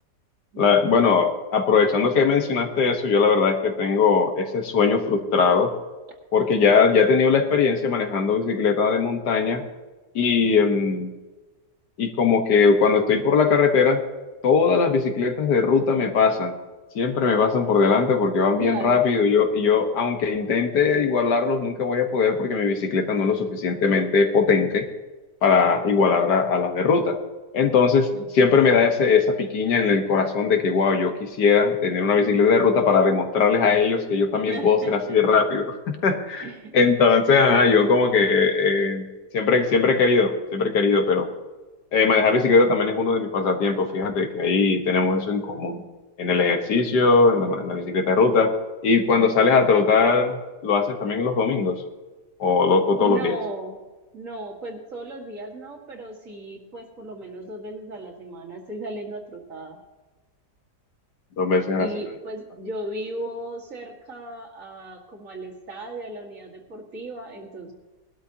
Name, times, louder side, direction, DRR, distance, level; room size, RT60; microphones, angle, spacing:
voice 1, 0.6-5.7 6.3-9.6 10.2-11.1 12.0-14.0 14.4-16.5 17.0-24.9 25.4-27.2 27.5-28.1 28.4-36.5 36.7-39.1 39.3-41.3 41.9-45.8 46.2-48.5 48.8-51.8 52.4-53.4 61.4-61.9, left 5 dB, 80° left, 5 dB, 1.8 m, -20 dB
voice 2, 18.6-19.0 28.1-28.6 34.5-35.2 36.4-36.8 53.0-53.8 54.1-59.8 61.8-67.7, right 2 dB, 50° right, 0 dB, 2.2 m, -36 dB
20.0 x 12.0 x 2.8 m, 1.2 s
omnidirectional pair, 1.8 m